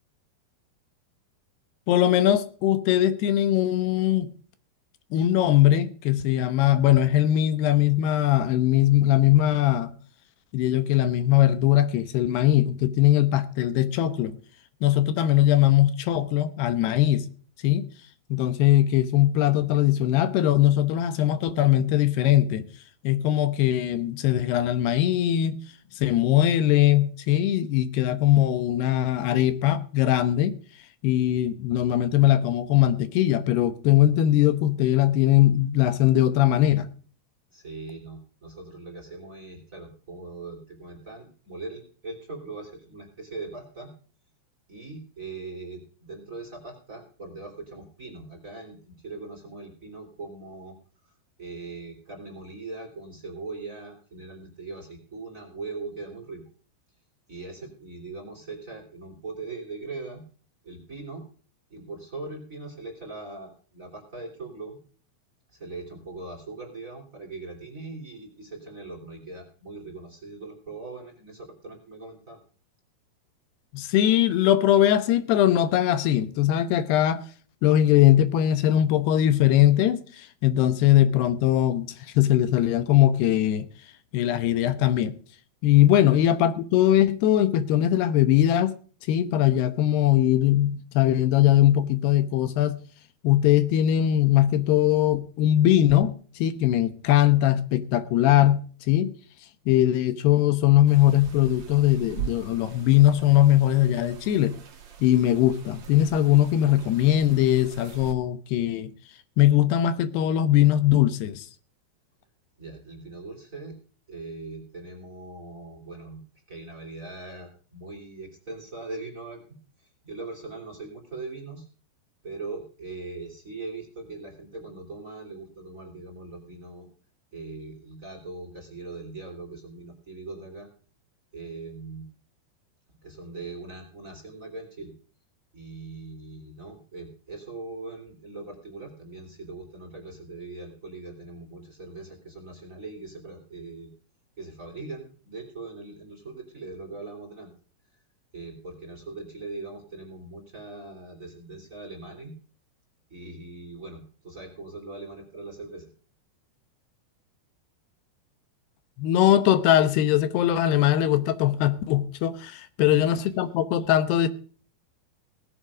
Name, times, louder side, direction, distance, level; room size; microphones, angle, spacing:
voice 1, 1.9-4.3 5.1-9.9 10.5-14.3 14.8-17.3 17.6-17.8 18.3-22.6 23.0-25.6 26.0-30.5 31.0-36.9 73.7-77.2 77.6-83.7 84.1-85.1 85.6-88.7 89.1-92.8 93.2-99.1 99.7-104.6 105.0-108.9 109.4-111.5 159.0-164.3, left 12 dB, 75° left, 2.9 m, -21 dB
voice 2, 37.5-43.9 44.7-50.8 51.4-56.4 57.3-60.2 60.6-61.2 61.7-64.8 65.5-72.4 86.1-86.2 112.6-113.8 114.1-121.7 122.2-126.9 127.3-130.7 131.3-132.1 133.0-134.9 135.5-143.9 144.4-147.5 148.3-152.3 153.1-155.9 162.8-163.1, right 3 dB, 20° right, 3.5 m, -40 dB
sound 1, 100.9-108.1, right 10 dB, 50° right, 2.9 m, -41 dB
18.5 x 8.8 x 5.0 m
omnidirectional pair, 4.9 m